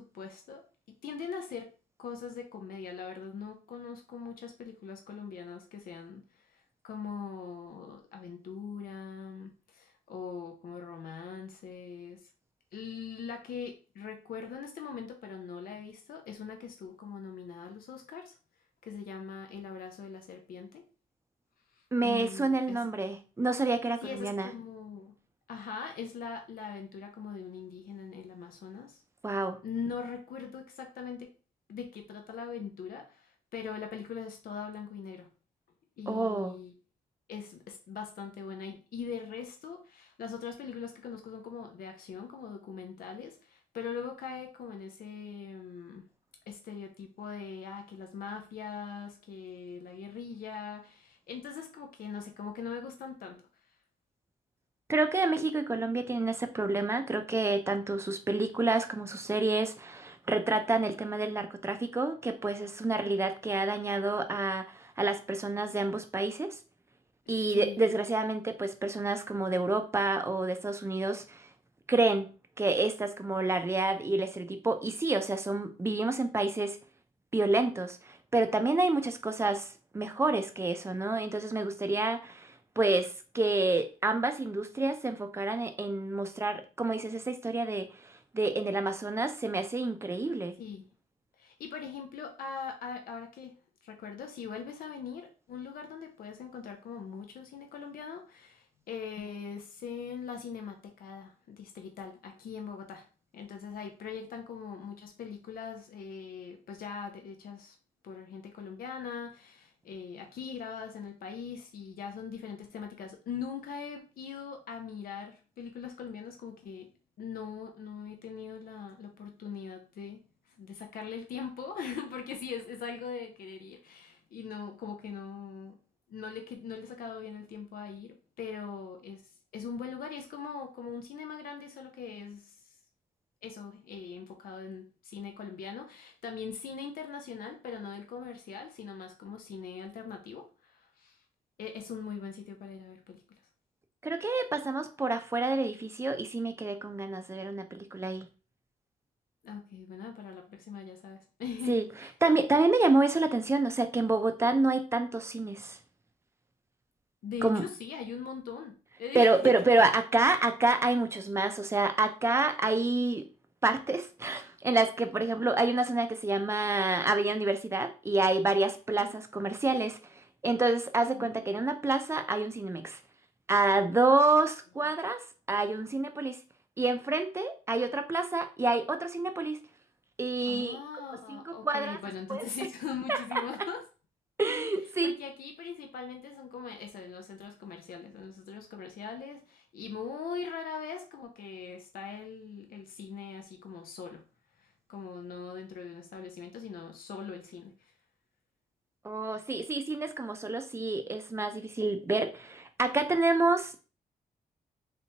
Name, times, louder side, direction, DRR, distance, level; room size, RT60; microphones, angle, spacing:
voice 1, 0.0-1.7 2.0-6.2 6.8-12.3 12.7-18.4 18.8-20.8 22.0-22.8 24.0-25.1 25.5-29.0 29.6-31.3 31.7-35.3 36.0-36.7 37.3-46.1 46.5-53.4 67.5-68.0 90.6-90.9 91.4-93.5 93.8-103.1 103.3-107.8 108.0-116.9 117.2-120.2 120.5-125.8 126.1-129.2 129.5-132.5 133.4-141.2 141.6-143.2 149.4-152.1 157.2-159.6 169.0-169.1 171.0-171.3 180.5-183.8 185.0-194.3 194.6-197.7, left 6 dB, 85° left, 4 dB, 0.6 m, -41 dB
voice 2, 21.9-24.5 29.2-29.6 36.1-36.6 54.9-66.6 67.3-71.5 71.9-72.3 72.6-76.8 77.3-79.7 79.9-90.5 144.0-148.3 151.7-151.9 152.2-155.8 157.4-157.6 159.1-163.3 163.6-173.0 173.5-176.4 176.8-179.6 180.2-180.8 181.5-182.0 182.3-182.4 183.1-183.4 184.4-185.1 199.0-203.8, right 2 dB, 20° right, 8 dB, 0.5 m, -28 dB
3.4 x 2.8 x 2.8 m, 0.35 s
cardioid pair, 95°, 15 cm